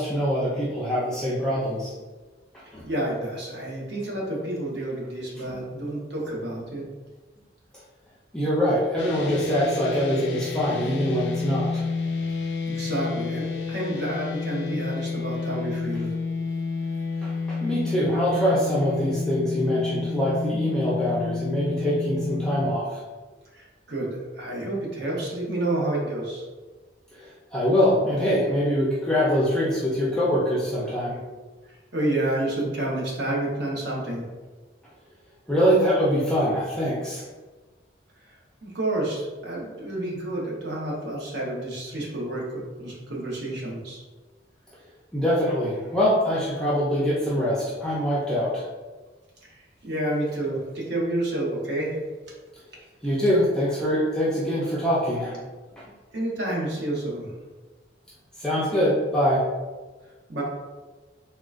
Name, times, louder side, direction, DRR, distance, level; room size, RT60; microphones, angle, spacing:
voice 1, 0.0-1.9 2.7-2.8 5.4-5.6 8.3-11.9 17.2-23.0 27.1-31.2 35.5-37.3 45.1-48.6 53.0-55.4 58.4-59.4, equal, 5° left, -8 dB, 0.4 m, -24 dB
voice 2, 2.8-6.8 12.4-16.1 23.5-26.5 31.6-34.3 38.3-38.4 38.6-44.0 49.4-52.0 56.1-57.3 60.3-60.4, right 1 dB, 65° right, -4 dB, 0.8 m, -29 dB
sound 1, 9.0-22.7, left 4 dB, 70° left, 0.3 m, -30 dB
3.6 x 2.2 x 2.4 m, 1.3 s
head